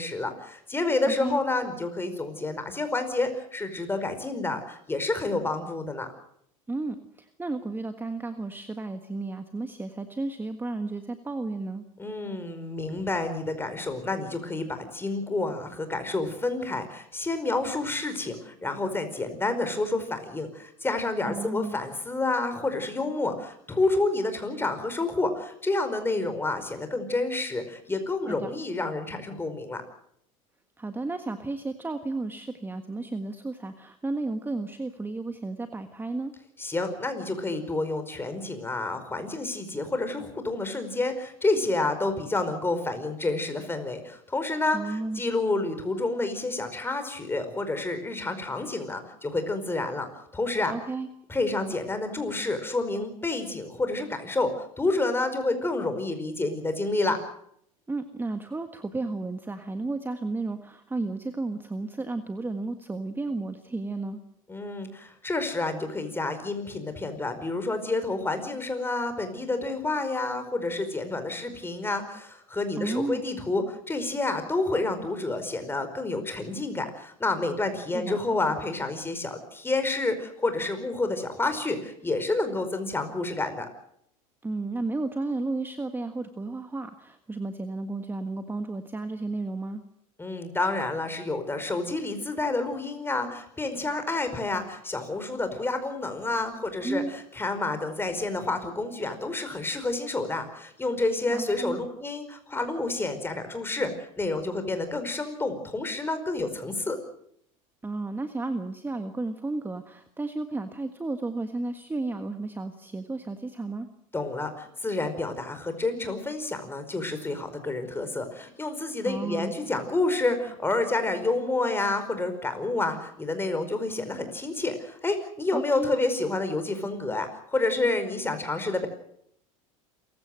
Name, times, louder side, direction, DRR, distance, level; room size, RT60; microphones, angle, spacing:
voice 1, 0.0-6.1 12.0-29.8 36.6-50.7 51.3-57.2 64.5-83.7 90.2-107.0 114.1-128.9, left 2 dB, 15° left, 8 dB, 4.9 m, -29 dB
voice 2, 1.1-1.4 6.7-11.8 21.3-21.7 28.2-28.5 30.8-36.3 44.7-45.2 50.7-51.1 57.9-64.2 72.8-73.2 77.9-78.2 84.4-89.8 96.8-97.1 101.3-101.8 107.8-113.9 119.0-119.5 125.5-125.9, right 3 dB, 10° right, 8 dB, 1.5 m, -33 dB
27.5 x 16.0 x 7.7 m, 0.72 s
supercardioid pair, 105°, 18 cm